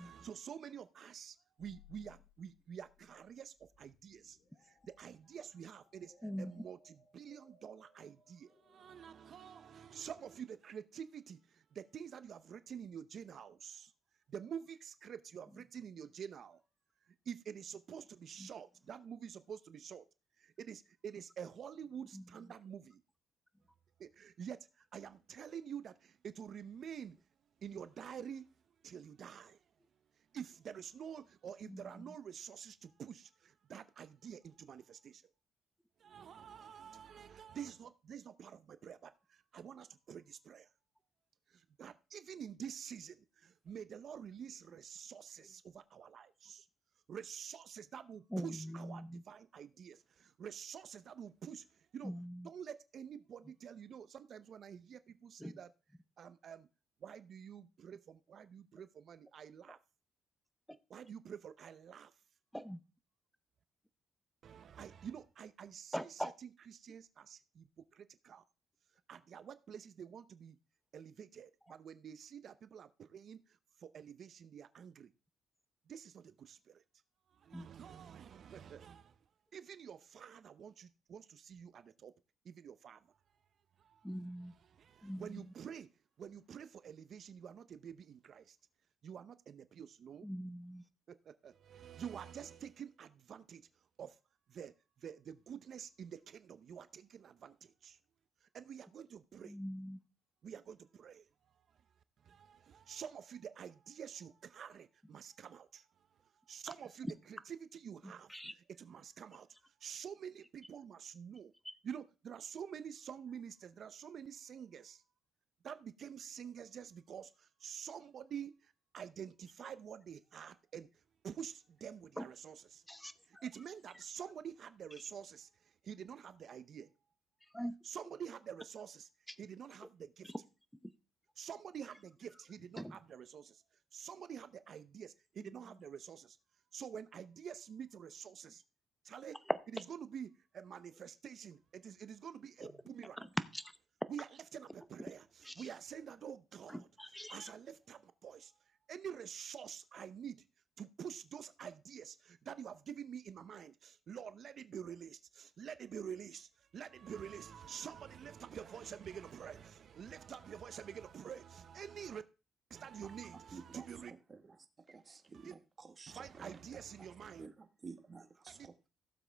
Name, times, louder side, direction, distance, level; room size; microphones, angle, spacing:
voice 1, 0.0-13.9 14.3-16.6 17.0-20.1 20.4-23.0 24.0-27.2 27.6-28.5 28.8-29.6 30.1-35.2 36.0-40.7 41.5-46.6 47.1-52.1 52.4-55.7 56.2-56.6 57.0-59.8 60.9-62.1 64.4-68.4 69.1-70.6 70.9-75.1 75.9-76.8 77.3-79.2 79.5-82.1 82.4-83.1 83.8-84.1 84.7-85.9 86.2-88.6 89.0-90.3 91.1-93.7 94.0-94.2 94.5-98.0 98.4-99.5 100.4-101.8 102.2-108.3 108.7-109.5 109.8-111.5 111.8-115.0 115.6-122.8 123.2-126.9 127.8-129.1 129.4-130.3 131.4-133.6 133.9-136.4 136.7-138.6 139.0-139.4 140.0-143.3 144.1-144.3 144.5-146.9 147.3-150.5 150.8-162.2 162.7-164.1 165.3-165.5 166.1-167.5 168.5-168.7, right 8 dB, 55° right, 0.6 m, -48 dB
sound 1, 1.6-10.3, left 5 dB, 55° left, 5.9 m, -67 dB
voice 2, 31.7-32.1 48.3-49.2 52.0-52.5 55.4-55.6 60.7-60.8 62.5-62.8 65.9-66.3 77.5-77.7 84.0-84.5 85.0-85.5 90.2-90.8 99.4-100.0 107.0-107.1 108.3-108.5 111.6-111.7 122.2-122.3 122.9-123.4 127.4-127.7 129.3-129.4 130.2-130.3 130.8-130.9 132.8-133.0 135.4-135.5 142.6-142.7 143.2-143.7 145.4-145.7 146.7-147.5, equal, ahead, 0.7 m, -43 dB
voice 3, 163.5-163.8 164.3-166.6 167.4-168.9, right 4 dB, 30° right, 1.3 m, -53 dB
16.0 x 7.2 x 3.4 m
cardioid pair, 130°, 0 cm